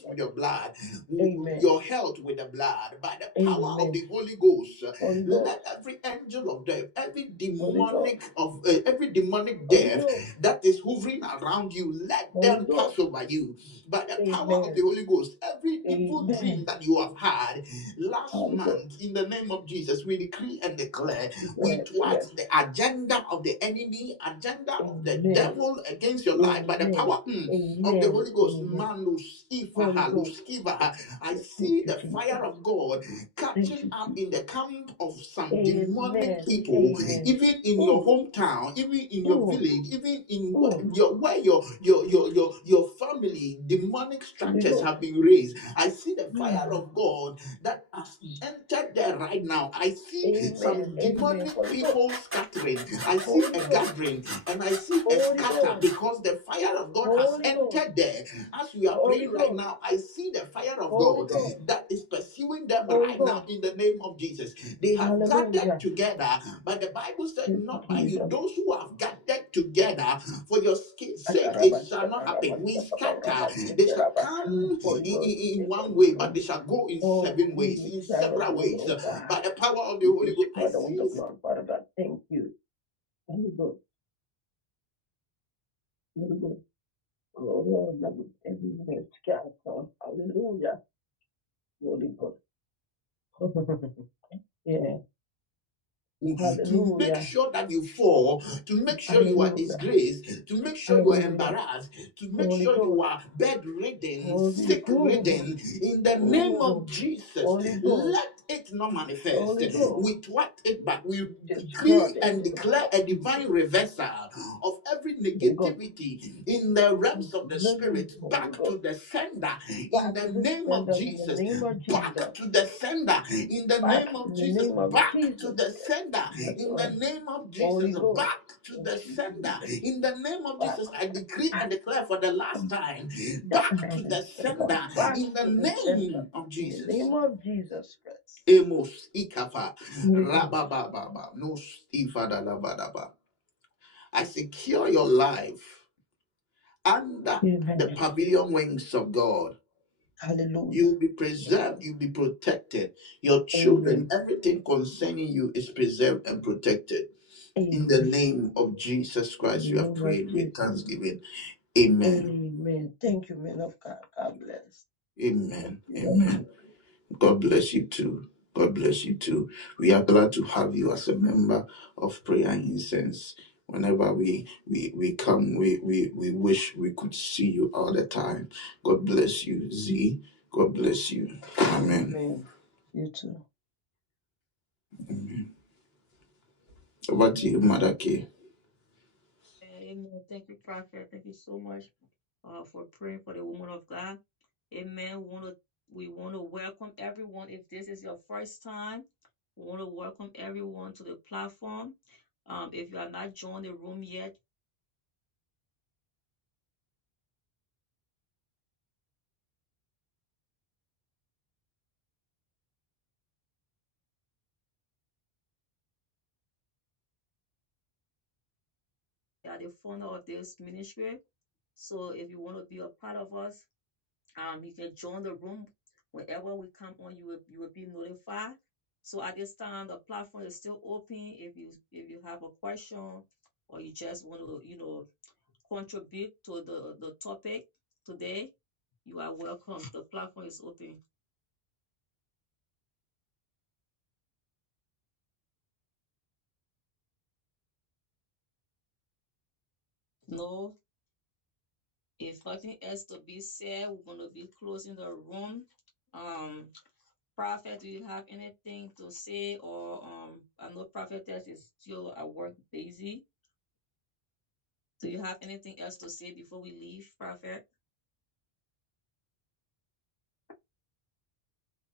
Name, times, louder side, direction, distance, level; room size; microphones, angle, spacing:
voice 1, 0.0-18.7 19.0-22.2 22.5-27.5 27.8-81.1 96.2-104.4 104.7-125.1 125.4-128.3 128.6-136.9 138.5-143.1 143.9-145.8 146.8-147.4 147.8-149.5 150.7-157.0 157.3-162.2 165.2-166.4 167.2-168.3 168.5-180.2 180.5-182.2 185.0-185.5 187.1-188.3, left 2 dB, 70° left, 1.3 m, -27 dB
voice 2, 1.2-1.6 3.4-4.0 5.0-5.5 7.6-8.2 9.7-10.2 12.3-12.9 14.2-14.8 15.8-16.6 18.3-18.8 21.4-22.3 24.8-25.5 26.4-27.1 27.5-28.8 29.8-30.3 30.8-30.9 31.3-31.7 32.0-32.4 33.5-34.4 35.5-36.5 36.7-37.3 37.8-38.0 39.2-39.6 40.5-40.8 44.4-44.9 46.3-46.8 48.2-48.4 50.2-52.0 53.3-53.9 55.1-55.8 57.0-57.8 58.9-59.6 60.9-61.6 62.9-63.4 65.0-65.8 67.5-67.6 67.9-68.3 71.3-71.8 72.2-72.6 73.0-75.3 75.6-76.4 77.0-79.4 80.2-82.5 83.3-83.8 86.2-86.6 87.3-90.8 91.8-92.3 93.4-93.9 94.3-94.4 94.7-95.0 96.4-97.3 99.1-99.8 100.6-101.5 102.4-103.0 104.2-105.5 106.1-106.8 107.4-108.1 109.3-110.1 111.5-111.6 111.9-112.3 113.1-113.2 115.3-115.7 117.1-117.2 117.5-118.7 119.9-122.3 123.8-125.5 125.8-125.9 126.4-127.0 127.6-128.2 128.7-129.5 130.6-130.8 131.5-131.7 132.5-132.7 133.5-134.2 134.6-135.2 135.4-136.2 136.6-138.4 140.0-140.5 147.4-148.0 150.2-150.8 151.5-151.6 153.5-154.1 157.6-158.1 159.5-160.5 162.0-164.6 165.6-166.4 181.8-182.4 182.9-183.4, left 4 dB, 45° left, 0.5 m, -28 dB
sound 1, 51.2-56.0, right 1 dB, 15° right, 0.7 m, -36 dB
voice 3, 189.6-191.9 192.4-194.2 194.7-195.5 195.9-199.0 199.6-202.2 202.5-204.3 219.4-221.2 221.8-223.6 224.3-225.7 226.1-228.6 229.0-233.2 233.7-235.0 235.7-237.6 238.1-238.5 239.1-241.0 250.3-250.7 252.2-255.6 256.1-256.7 257.4-263.2 265.0-267.6, left 3 dB, 25° left, 0.9 m, -40 dB
2.7 x 2.2 x 2.6 m
omnidirectional pair, 1.0 m